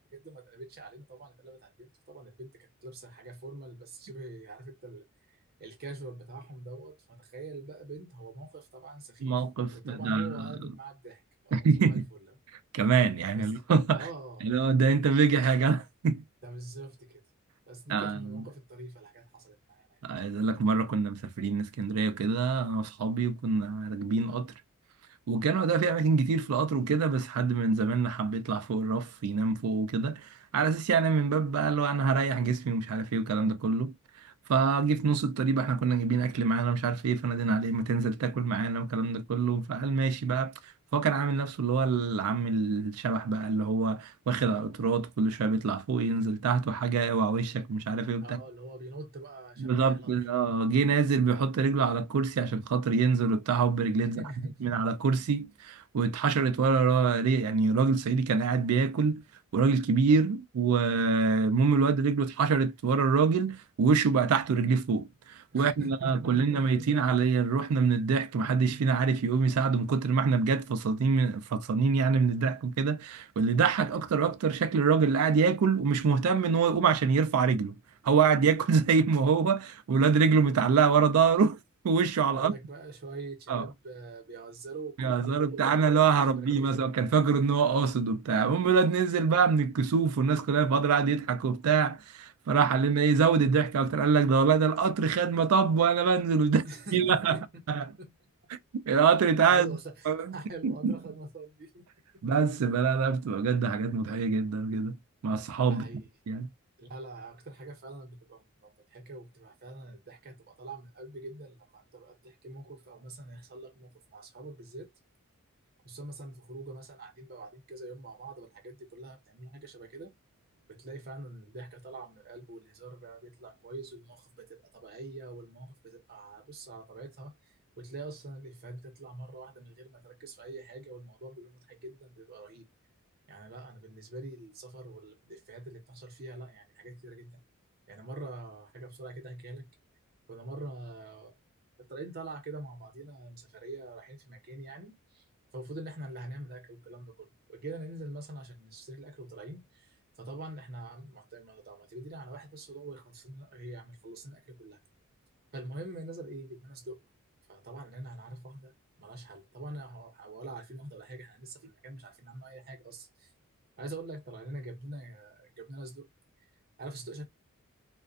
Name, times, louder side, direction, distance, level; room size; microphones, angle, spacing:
voice 1, 0.0-5.0 5.6-9.4 9.7-12.0 13.4-13.5 13.9-14.5 16.4-17.2 17.7-19.9 48.2-50.1 54.2-54.7 65.5-66.9 82.3-85.9 86.4-86.8 96.6-97.4 98.0-98.1 99.5-99.9 100.3-101.8 105.7-106.1 106.8-114.9 115.8-120.1 120.7-127.3 127.8-132.7 133.3-137.4 137.9-139.6 140.3-141.4 141.9-145.2 145.5-149.9 150.2-154.8 155.5-157.0 157.5-158.7 159.0-163.3 163.8-166.1 166.8-167.2, right 2 dB, 45° right, 0.7 m, -44 dB
voice 2, 9.2-10.5 11.5-12.0 12.7-14.1 14.4-16.2 17.9-18.4 20.0-24.5 25.3-30.2 30.5-33.9 34.5-40.5 40.9-48.4 49.6-54.2 54.6-59.2 59.5-65.1 65.5-77.7 78.0-81.6 81.8-82.5 83.5-83.7 85.0-96.7 96.9-97.4 97.7-97.8 98.9-99.8 100.1-100.4 100.6-100.9 102.2-105.0 105.2-105.8 106.3-106.5, right 5 dB, 90° right, 0.4 m, -25 dB
2.4 x 2.2 x 2.3 m
head